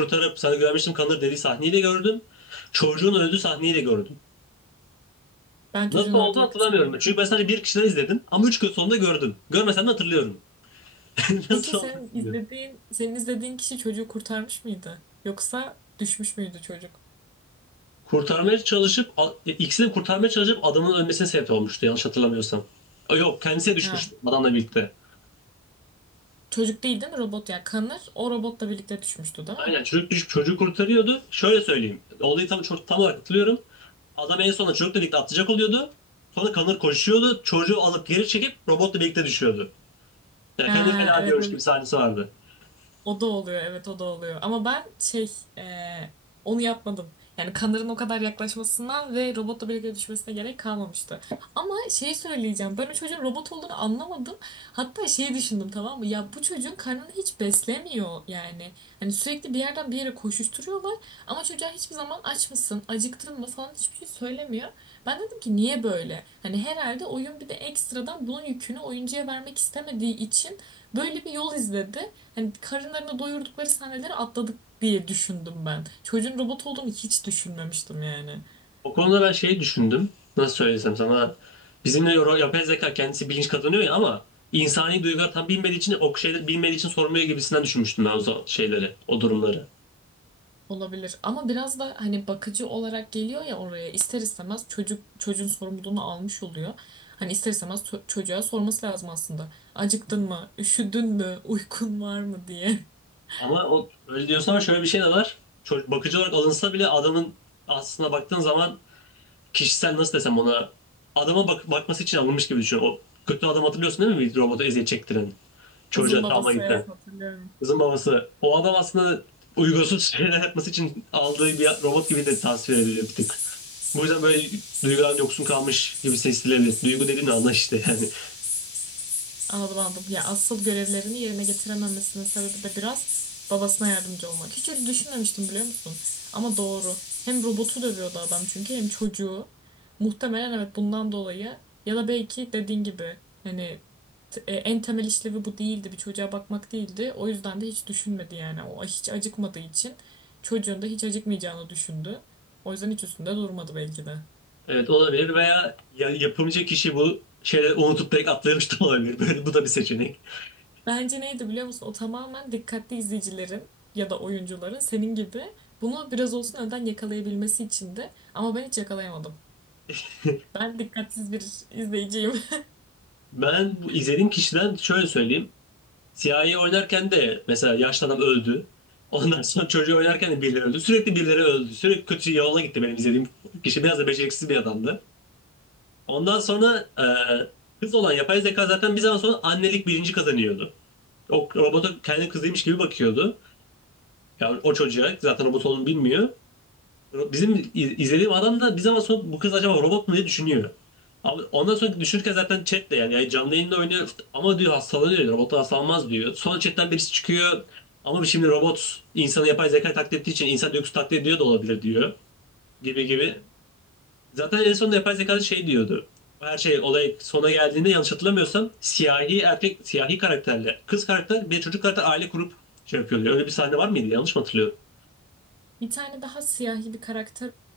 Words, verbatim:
kurtarıp sana görmüştüm kanır dediği sahneyi de gördüm. Çocuğun öldüğü sahneyi de gördüm. Ben nasıl oldu hatırlamıyorum. Çünkü ben sadece bir kişiden izledim ama üç gün sonunda gördüm. Görmesem de hatırlıyorum. Nasıl senin izlediğin, senin izlediğin kişi çocuğu kurtarmış mıydı? Yoksa düşmüş müydü çocuk? Kurtarmaya çalışıp, ikisini kurtarmaya çalışıp adamın ölmesine sebep olmuştu yanlış hatırlamıyorsam. Yok, kendisi düşmüştü ha. Adamla birlikte. Çocuk değil değil mi? Robot yani. Kanır o robotla birlikte düşmüştü değil mi? Aynen, çocuk düşüp çocuğu kurtarıyordu. Şöyle söyleyeyim. Olayı tam, çok, tam olarak hatırlıyorum. Adam en sonunda çocukla birlikte atlayacak oluyordu. Sonra Kanır koşuyordu. Çocuğu alıp geri çekip robotla birlikte düşüyordu. Yani ha, kendini fena evet, görmüş gibi sahnesi vardı. O da oluyor. Evet, o da oluyor. Ama ben şey e, onu yapmadım. Yani Kanır'ın o kadar yaklaşmasından ve robotla birlikte düşmesine gerek kalmamıştı. Ama şey söyleyeceğim. Ben o çocuğun robot olduğunu anlamadım. Hatta şey düşündüm, tamam mı? Ya bu çocuğun karnını hiç beslemiyor yani. Hani sürekli bir yerden bir yere koşuşturuyorlar. Ama çocuğa hiçbir zaman aç mısın, acıktın mı falan hiçbir şey söylemiyor. Ben dedim ki niye böyle? Hani herhalde oyun bir de ekstradan bunun yükünü oyuncuya vermek istemediği için böyle bir yol izledi. Hani karınlarını doyurdukları sahneleri atladık diye düşündüm ben. Çocuğun robot olduğunu hiç düşünmemiştim yani. O konuda ben şeyi düşündüm. Nasıl söylesem sana. Bizimle yapay zeka kendisi bilinç kazanıyor ya ama insani duygular tam bilmediği için o şeyleri bilmediği için sormuyor gibisinden düşünmüştüm ben o şeyleri, o durumları. Olabilir ama biraz da hani bakıcı olarak geliyor ya oraya, ister istemez çocuk çocuğun sorumluluğunu almış oluyor. Hani ister istemez çocuğa sorması lazım aslında. Acıktın mı? Üşüdün mü? Uykun var mı diye. Ama o öyle diyorsan şöyle bir şey de var. Çocuk bakıcı olarak alınsa bile adamın aslına baktığın zaman kişisel nasıl desem ona adama bak bakması için alınmış gibi düşün. O kötü adam hatırlıyorsun değil mi? Bir robotu eziyet çektiren. Çocuğa travma gitti. Evet, hatırlıyorum. Kızın babası. O adam aslında uygunsuz şeyler yapması için aldığı bir robot gibi de tasvir ediliyor bir tık. Bu yüzden böyle duygudan yoksun kalmış gibi hissedilebilir. Duygu dediğin anla işte yani. Anladım anladım. Ya asıl görevlerini yerine getirememesinin sebebi de biraz babasına yardımcı olmak. Hiç öyle düşünmemiştim biliyor musun? Ama doğru. Hem robotu dövüyordu adam çünkü hem çocuğu. Muhtemelen evet bundan dolayı ya da belki dediğin gibi hani en temel işlevi bu değildi. Bir çocuğa bakmak değildi. O yüzden de hiç düşünmedi yani. O hiç acıkmadığı için çocuğun da hiç acıkmayacağını düşündü. O yüzden hiç üstünde durmadı belki de. Evet olabilir veya yapımcı kişi bu şeyleri unutup direkt atlamış da olabilir. Böyle bu da bir seçenek. Bence neydi biliyor musun? O tamamen dikkatli izleyicilerin ya da oyuncuların senin gibi bunu biraz olsun önden yakalayabilmesi içindi. Ama ben hiç yakalayamadım. Ben dikkatsiz bir izleyiciyim. Ben bu izlediğim kişiden şöyle söyleyeyim. Siyahi oynarken de mesela yaşlı adam öldü. Ondan sonra çocuğu oynarken de birileri öldü. Sürekli birileri öldü. Sürekli kötü yola gitti benim izlediğim kişi. Biraz da beceriksiz bir adamdı. Ondan sonra e, kız olan yapay zeka zaten bir zaman sonra annelik bilinci kazanıyordu. O robota kendi kızıymış gibi bakıyordu. Yani o çocuğa zaten robot olduğunu bilmiyor. Bizim izlediğim adam da bir zaman sonra bu kız acaba robot mu diye düşünüyor. Ondan sonra düşünürken zaten chatle yani, yani canlı yayında oynuyor ama diyor hastalanıyor, robot hastalanmaz diyor. Sonra chatten birisi çıkıyor ama şimdi robot insanı yapay zeka taklit ettiği için insan duygusu taklit ediyor da olabilir diyor. Gibi gibi. Zaten en sonunda yapay zeka şey diyordu. Her şey olay sona geldiğinde yanlış hatırlamıyorsam siyahi erkek, siyahi karakterle kız karakter bir çocuk karakter aile kurup şey yapıyor. Öyle bir sahne var mıydı? Yanlış mı hatırlıyorum? Bir tane daha siyahi bir karakter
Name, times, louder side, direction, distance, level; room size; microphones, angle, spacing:
voice 1, 0.0-2.2 2.5-4.1 5.9-10.4 11.2-11.9 12.2-12.3 18.1-22.6 23.1-24.9 29.6-33.6 34.2-35.9 36.4-39.7 40.6-42.3 78.8-81.3 81.8-84.2 84.5-89.6 103.4-105.3 105.7-107.3 107.7-108.8 109.5-110.7 111.2-113.0 113.3-115.3 115.9-116.8 117.6-119.2 119.6-123.6 123.9-128.3 154.7-157.2 157.4-160.5 169.9-170.4 173.3-175.5 176.2-178.6 179.1-183.3 183.6-185.0 186.1-187.5 187.8-190.7 191.3-193.3 194.4-196.3 197.1-200.7 201.2-207.6 208.0-212.1 212.8-213.4 214.3-216.0 216.4-222.5 222.9-224.7, left 2 dB, 75° left, 0.9 m, -22 dB
voice 2, 5.7-7.1 11.5-16.9 23.8-24.1 26.5-29.8 40.7-41.6 43.1-46.1 46.5-47.1 47.4-78.6 90.7-102.8 103.3-103.5 116.0-117.5 129.5-133.0 133.5-139.5 140.0-141.6 141.9-143.2 143.4-143.8 144.3-152.2 152.7-154.3 160.9-163.7 163.9-165.5 165.8-169.4 170.5-172.6 173.9-174.0 225.8-227.5, right 3 dB, 20° right, 0.3 m, -29 dB
sound 1, 121.2-139.1, left 4 dB, 50° left, 2.1 m, -32 dB
5.9 x 2.4 x 3.3 m
head